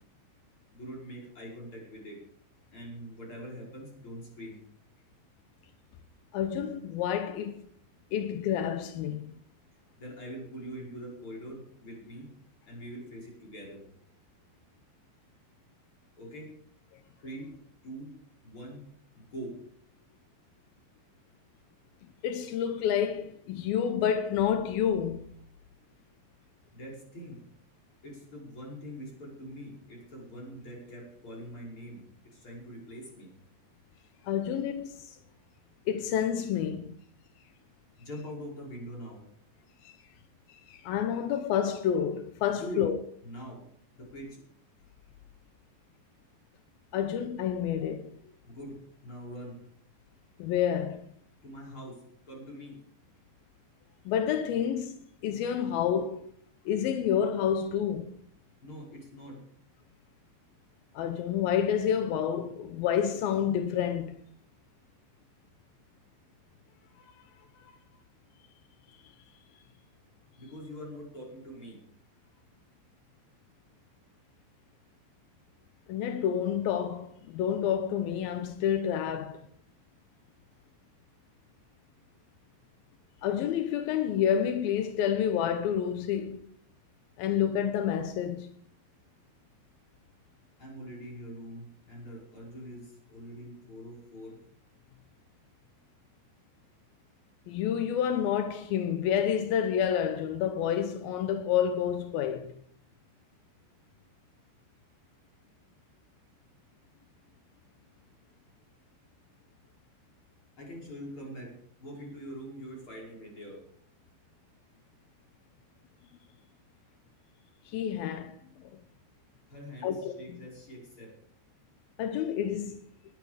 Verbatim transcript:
Do not make eye contact with it. And whatever happens, don't scream. Arjun, what if it grabs me? Then I will pull you into the corridor with me and we will face it together. Okay? Three, two, one, go. It's look like you, but not you. That's thing. It's the one thing whispered to me. It's the one that kept calling my name. It's trying to replace me. Arjun, it's it sends me. Jump out of the window now. I'm on the first floor. First Do it. floor. Now. The pitch. Arjun, I made it. Good. Now run. Where? To my house. Come to me. But the things is your house is in your house too. No, it's not. Arjun, why does your wow, voice sound different? Because you are not talking to me. And then don't talk don't talk to me. I'm still trapped. Arjun, if you can hear me, please tell me what to do. See and look at the message. I'm already in your room and the Arjun is already in four oh four. You you are not him. Where is the real Arjun? The voice on the call goes quiet. I can show you. Come back. Walk into your room. You will find him in there. He had Her hands shake as she accepts. Arjun, it is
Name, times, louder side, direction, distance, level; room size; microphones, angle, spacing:
voice 1, 0.7-2.3 2.7-4.6 10.0-12.3 12.7-13.8 16.1-16.5 17.2-17.6 17.8-18.2 18.4-18.9 19.2-19.6 26.7-27.4 28.0-33.3 38.0-39.2 42.5-42.9 43.2-43.6 44.0-44.4 48.5-49.6 51.4-52.8 58.6-59.4 70.4-71.8 90.6-94.4 110.6-113.6 119.5-121.1, equal, 25° left, 5.9 m, -43 dB
voice 2, 6.3-7.5 8.1-9.3 22.2-25.2 34.2-35.2 35.9-37.0 39.8-39.9 40.5-43.0 46.9-48.1 50.4-51.1 54.1-55.0 55.2-56.2 56.7-58.1 61.0-64.2 75.9-79.5 83.2-86.4 87.2-88.5 97.5-102.5 117.7-118.4 118.7-118.8 119.8-120.1 122.0-122.8, left 9 dB, 80° left, 2.1 m, -29 dB
20.0 x 11.5 x 5.0 m
omnidirectional pair, 5.4 m